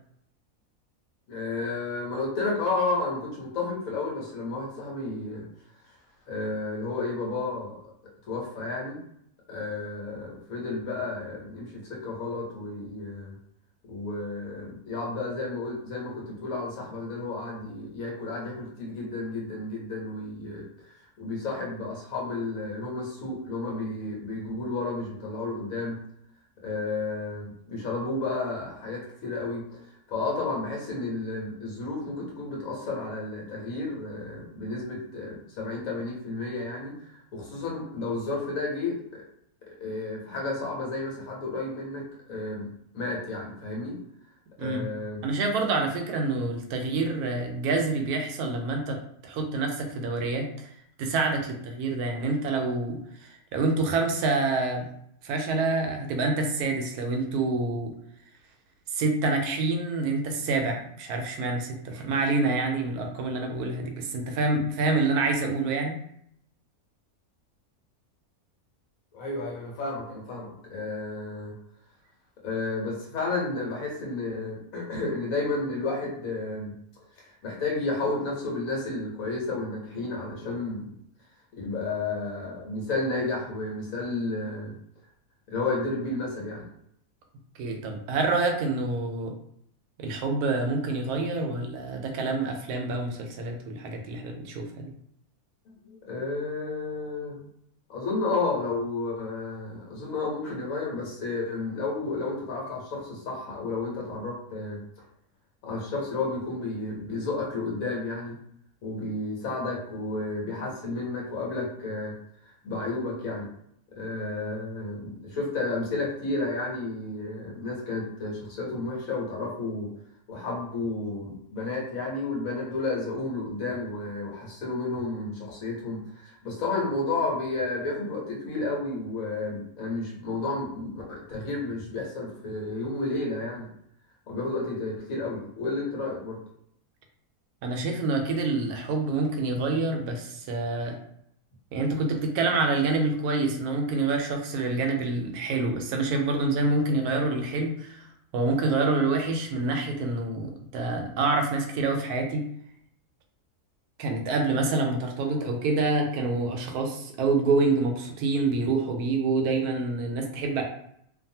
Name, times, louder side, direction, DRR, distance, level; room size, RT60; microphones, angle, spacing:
voice 1, 1.3-5.4 6.3-7.8 8.2-9.0 9.5-13.3 13.9-26.0 26.6-29.8 30.1-39.0 39.8-42.7 42.9-44.0 44.6-45.2 69.1-71.5 72.4-76.7 77.2-80.9 81.6-84.8 85.5-86.6 95.7-97.5 97.9-104.8 105.6-108.4 108.8-112.1 112.4-113.5 113.9-119.9 120.3-133.7 134.3-136.4, left 3 dB, 65° left, -2 dB, 1.3 m, -32 dB
voice 2, 44.6-44.9 45.2-50.7 51.0-54.9 55.2-57.9 58.9-66.0 87.6-89.3 90.0-94.9 137.6-141.0 141.7-148.1 148.3-152.4 154.0-160.6, right 3 dB, 85° right, 3 dB, 1.1 m, -27 dB
2.6 x 2.5 x 2.7 m, 0.71 s
omnidirectional pair, 1.6 m